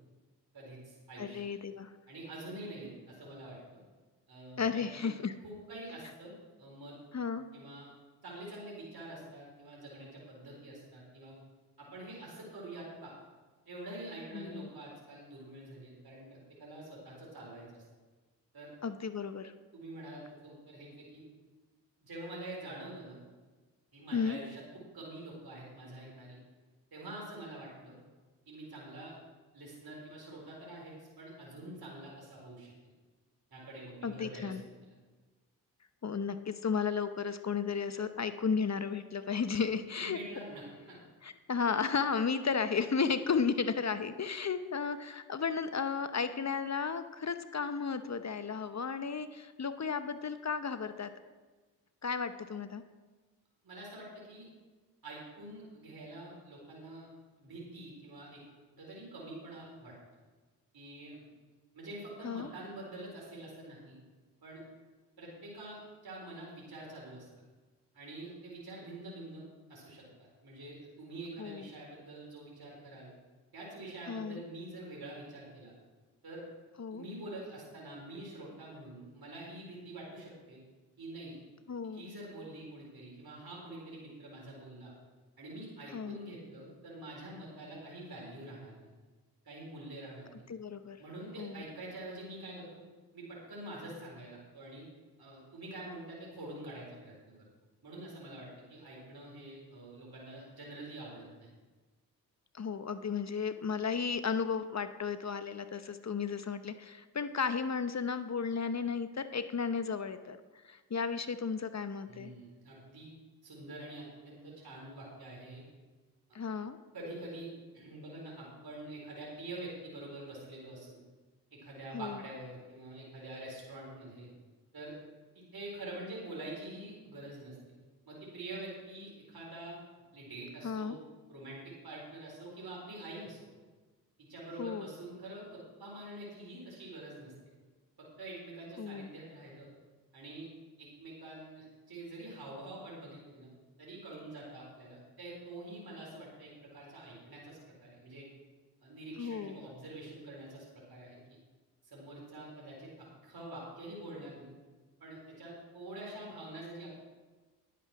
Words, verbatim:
कधीच अरे आयुष्यात देवा! आणि अजूनही नाहीत असं मला वाटतं. अ, अरे! कारण खूप काही असतं अ, मत हां. किंवा चांगले-चांगले विचार असतात किंवा जगण्याच्या पद्धती असतात किंवा आपण हे असं करूयात का? एवढंही ऐकणारी हं. लोकं आजकाल दुर्मिळ झाली आहेत. कारण प्रत्येकाला स्वतःचं चालवायचं असतं. तर अगदी बरोबर. तुम्ही म्हणालात त्याचं उत्तर हेच आहे, की जेव्हा मला हे जाणवलं ना, की माझ्या हं. आयुष्यात खूप कमी लोकं आहेत माझं ऐकणारी, तेव्हा असं मला वाटलं, की मी चांगला लिस्टनर किंवा श्रोता तर आहेच, पण अजून चांगला कसा होऊ शकेल? ह्याकडे होती मी अगदी बऱ्याच छान. दिवस. हो, नक्कीच तुम्हाला लवकरच कोणीतरी असं ऐकून घेणारं भेटलं पाहिजे. तुम्ही भेटलात ना. हां, हां, मी तर आहे. मी ऐकून घेणार आहे. अ, पण अ, ऐकण्याला खरंच का महत्त्व द्यायला हवं आणि लोकं याबद्दल का घाबरतात? काय वाटतं तुम्हाला? मला असं वाटतं, की ऐकून घ्यायला लोकांना भीती किंवा एक कुठेतरी कमीपणा वाटतो, की म्हणजे हे फक्त हां. मतांबद्दलच असेल असं नाही. पण प्रत्येकाच्या मनात विचार चालू असतात आणि ते विचार भिन्न-भिन्न असू शकतात. म्हणजे तुम्ही हो. एखाद्या विषयाबद्दल जो विचार कराल, त्याच हां. विषयाबद्दल मी जर वेगळा विचार केला, तर हो. तुम्ही बोलत असताना मी श्रोता म्हणून मला ही भीती वाटू शकते, की नाही हो. ही जर बोलली कोणीतरी किंवा हा कोणीतरी मित्र माझा बोलला आणि मी हां. ऐकून घेतलं, तर माझ्या मताला काही व्हॅल्यू राहणार नाही. काही मूल्य राहणार नाही. अगदी बरोबर. म्हणून ते हो. ऐकायच्या ऐवजी मी काय करतो, मी पटकन माझंच सांगायला लागतो आणि अ, तुम्ही काय म्हणताय ते खोडून काढायचा प्रयत्न करतो. म्हणून असं मला वाटतं, की ऐकणं हे अ, लोकांना जनरली आवडत नाही. हो, अगदी म्हणजे मलाही अनुभव वाटतोय तो आलेला तसंच तुम्ही जसं म्हटले. पण काही माणसं ना बोलण्याने नाही तर ऐकण्याने जवळ येतात. याविषयी तुमचं काय मत आहे? हं, अगदी सुंदर आणि अत्यंत छान वाक्य आहे हे. अ, हां. कधी-कधी बघा ना, आपण एखाद्या प्रिय व्यक्तीबरोबर बसलेलो असू, एखाद्या हो. बाकड्यावर किंवा एखाद्या रेस्टॉरंटमध्ये, तर तिथे खरं म्हणजे बोलायचीही गरज नसते. मग ती प्रिय व्यक्ती एखादा आपली डेट असो, हां. रोमॅन्टिक पार्टनर असो किंवा आपली आई असो. हो. तिच्याबरोबर बसून खरं गप्पा मारण्याचीही तशी गरज नसते. फक्त एकमेकांच्या हो. सानिध्यात राहिलं आणि एकमेकांचे जरी हावभाव आपण बघितले ना, तरी कळून जातं आपल्याला. ते तोही मला असं वाटतं एक प्रकारचा ऐकण्याचाच प्रकार आहे. म्हणजे एक अ, हो. निरीक्षण किंवा ऑब्झर्वेशन करण्याचाच प्रकार आहे, की समोरचा कदाचित अख्खं वाक्यही बोलणार नाही. पण त्याच्या थोड्याशा भावना जरी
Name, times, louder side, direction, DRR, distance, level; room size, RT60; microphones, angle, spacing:
voice 1, 0.5-1.5 2.1-3.6 4.3-5.1 5.4-6.3 6.6-7.0 7.5-7.9 8.2-11.4 11.8-13.1 13.7-17.9 18.5-18.7 19.7-21.2 22.0-23.2 23.9-26.4 26.9-28.0 28.5-29.1 29.5-32.9 33.5-34.6 40.0-41.0 53.6-54.5 55.0-57.1 57.4-58.4 58.7-59.9 60.7-61.3 61.7-64.0 64.4-64.6 65.2-67.3 67.9-69.4 69.7-73.1 73.5-75.7 76.2-76.4 76.9-80.6 81.0-81.4 81.9-84.9 85.4-88.9 89.4-90.4 91.0-92.8 93.1-94.8 95.2-97.5 97.8-101.5 112.1-113.1 113.4-115.6 116.3-116.4 116.9-121.0 121.5-124.3 124.7-124.9 125.3-127.6 128.1-129.8 130.1-131.0 131.3-133.5 134.2-137.4 138.0-139.7 140.1-140.5 140.8-143.5 143.8-148.3 148.8-151.2 151.8-154.5 155.0-157.0, right 1 dB, 55° right, -4 dB, 4.2 m, -46 dB
voice 2, 1.2-1.9 4.6-5.3 7.1-7.4 14.3-14.7 18.8-19.5 24.1-24.4 34.0-34.6 36.0-40.2 41.2-51.1 52.0-52.8 62.2-62.5 71.4-71.7 74.1-74.4 76.8-77.0 81.7-82.0 85.9-86.2 90.5-91.0 91.4-91.7 102.5-110.4 110.6-112.3 116.3-116.8 121.9-122.2 130.6-131.0 134.6-134.9 138.8-139.1 149.2-149.6, left 5 dB, 35° left, 11 dB, 0.8 m, -34 dB
10.5 x 8.3 x 6.0 m, 1.3 s
supercardioid pair, 40°, 44 cm